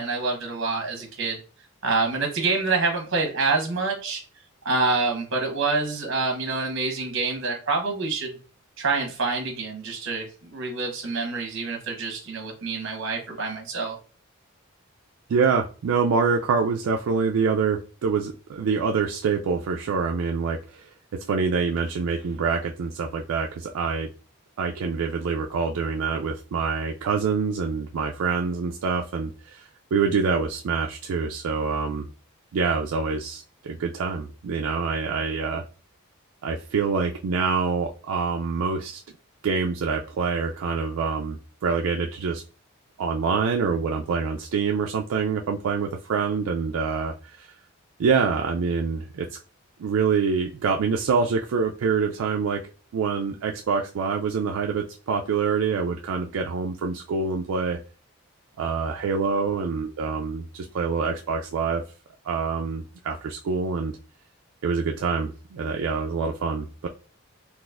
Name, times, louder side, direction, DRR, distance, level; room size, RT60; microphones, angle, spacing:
voice 1, 0.0-1.4 1.8-4.2 4.6-8.3 8.8-14.0, right 3 dB, 60° right, 3 dB, 1.0 m, -26 dB
voice 2, 15.3-20.9 21.3-24.1 24.6-32.1 32.5-35.6 36.4-39.0 39.4-42.4 43.0-47.5 48.0-49.4 49.8-52.6 52.9-57.8 58.6-61.8 62.2-63.9 64.6-66.9, right 5 dB, 80° right, 2 dB, 0.3 m, -26 dB
4.0 x 2.4 x 2.4 m, 0.37 s
head